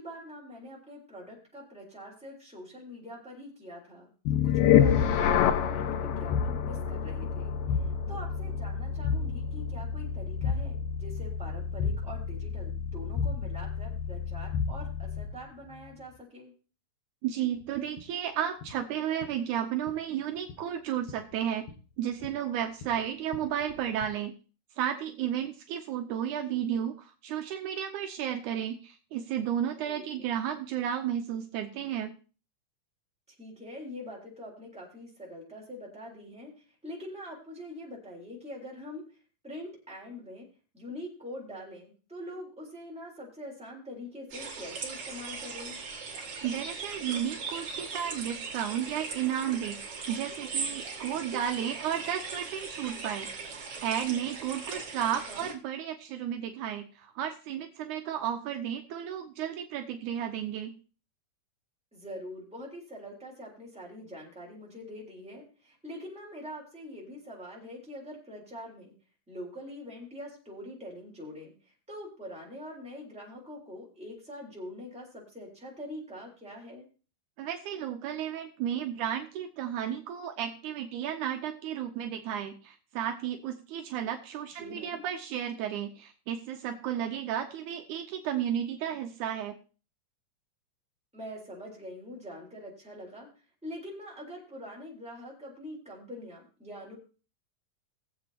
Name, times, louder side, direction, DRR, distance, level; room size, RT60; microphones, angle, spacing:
voice 1, 0.0-16.5 29.9-30.2 33.4-39.2 39.4-40.5 40.7-45.8 55.3-55.6 61.9-68.9 69.3-76.9 84.6-85.0 91.1-93.3 93.6-97.0, left 1 dB, ahead, -4 dB, 3.5 m, -44 dB
sound 1, 4.3-15.4, left 8 dB, 90° left, 2.4 m, -28 dB
voice 2, 17.2-21.7 22.0-24.3 24.8-32.2 46.4-49.8 50.1-60.8 77.4-89.6, right 9 dB, 75° right, 5 dB, 2.1 m, -33 dB
sound 2, 17.5-24.1, left 5 dB, 65° left, 2.4 m, -50 dB
sound 3, 44.3-55.5, right 5 dB, 50° right, 2.6 m, -39 dB
21.0 x 7.7 x 2.9 m, 0.36 s
omnidirectional pair, 3.6 m